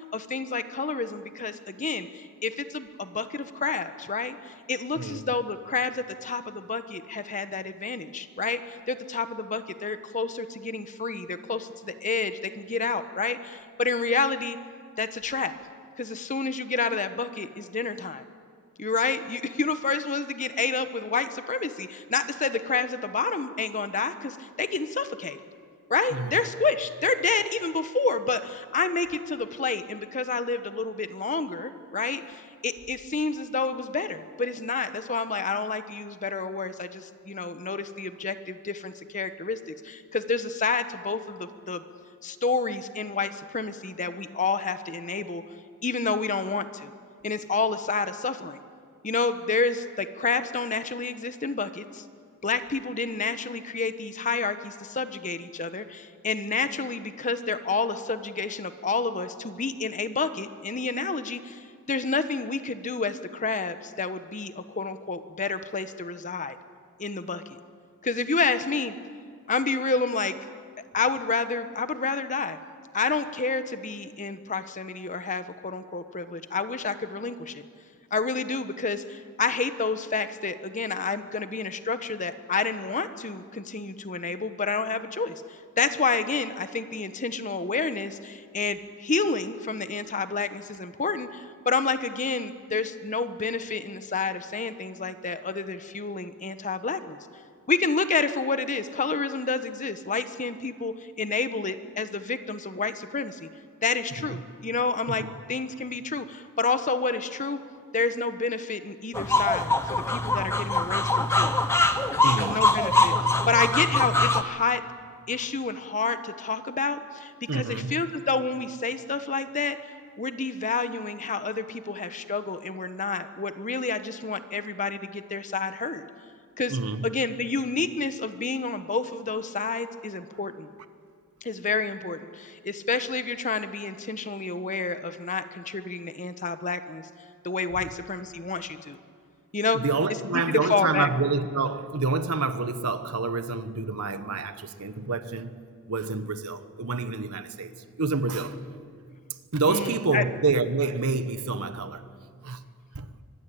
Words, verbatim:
of things like colorism because again, if it's a, a bucket of crabs, right, it looks as though the crabs at the top of the bucket have had that advantage, right? They're at the top of the bucket, they're closer to getting free, they're closer to the edge, they can get out, right? But in reality, that's a trap because as soon as you get out of that bucket, it's dinner time. You're right. You, you're the first ones to get ate up with white supremacy. Not to say the crabs at the bottom ain't gonna die, because they getting suffocated, right? They're squished. They're dead even before. But I make it to the plate, and because I lived a little bit longer, right? It, it seems as though it was better, but it's not. That's why I'm like, I don't like to use better or worse. I just, you know, notice the objective difference in characteristics, because there's a side to both of the, the stories in white supremacy that we all have to enable, even though we don't want to. And it's all a side of suffering. You know, there's like crabs don't naturally exist in buckets. Black people didn't naturally create these hierarchies to subjugate each other. And naturally, because they're all a subjugation of all of us to be in a bucket, in the analogy, there's nothing we could do as the crabs that would be a quote unquote better place to reside in the bucket. Because if you ask me, I'm be real, I'm like, I would rather, I would rather die. I don't care to be in proximity or have a quote unquote privilege. I wish I could relinquish it. I really do, because I hate those facts that, again, I'm going to be in a structure that I didn't want to continue to enable, but I don't have a choice. That's why, again, I think the intentional awareness and healing from the anti-blackness is important. But I'm like, again, there's no benefit in the side of saying things like that other than fueling anti-blackness. We can look at it for what it is. Colorism does exist. Light-skinned people enable it as the victims of white supremacy. That is true. You know, I'm like, things can be true. But also what is true, there's no benefit in either side for the people that are getting erased from the There's no benefit. But I get how it's a hot issue and hard to talk about, because it feels as though when we say stuff like that, we're devaluing how other people have struggled, and we're not. What really, I just want everybody to get their side heard. Because, again, the uniqueness of being on both of those sides is important. It's very important, especially if you're trying to be intentionally aware of not contributing to anti-blackness the way white supremacy wants you to. You know, the only it's time, the only time I've really felt the only time I've really felt colorism due to my my actual skin complexion was in Brazil. It wasn't even in the United States. It was in Brazil. Those people there made, made me feel my color.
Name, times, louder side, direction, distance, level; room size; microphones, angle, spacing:
voice 1, 0.0-14.6 15.0-15.5 16.0-18.2 18.8-25.4 25.9-41.8 42.2-45.4 45.8-46.9 47.2-48.6 49.0-52.0 52.4-61.6 61.9-66.6 67.0-67.4 68.0-68.9 69.5-70.3 70.9-72.6 72.9-77.6 78.1-85.3 85.8-97.2 97.7-103.5 103.8-107.6 107.9-111.6 112.4-114.8 115.3-119.8 120.2-126.0 126.6-126.8 127.0-130.7 131.4-137.0 137.4-139.0 139.5-139.8 140.3-141.1 149.7-150.2, left 4 dB, 35° left, 1.1 m, -29 dB
sound 1, 109.1-114.4, left 2 dB, 10° left, 0.9 m, -23 dB
voice 2, 112.2-112.6 117.5-117.9 126.7-127.1 139.7-145.5 145.9-147.7 148.0-148.6 149.5-152.0 152.4-152.6 152.9-153.1, right 3 dB, 80° right, 1.2 m, -28 dB
24.5 x 21.0 x 8.5 m
head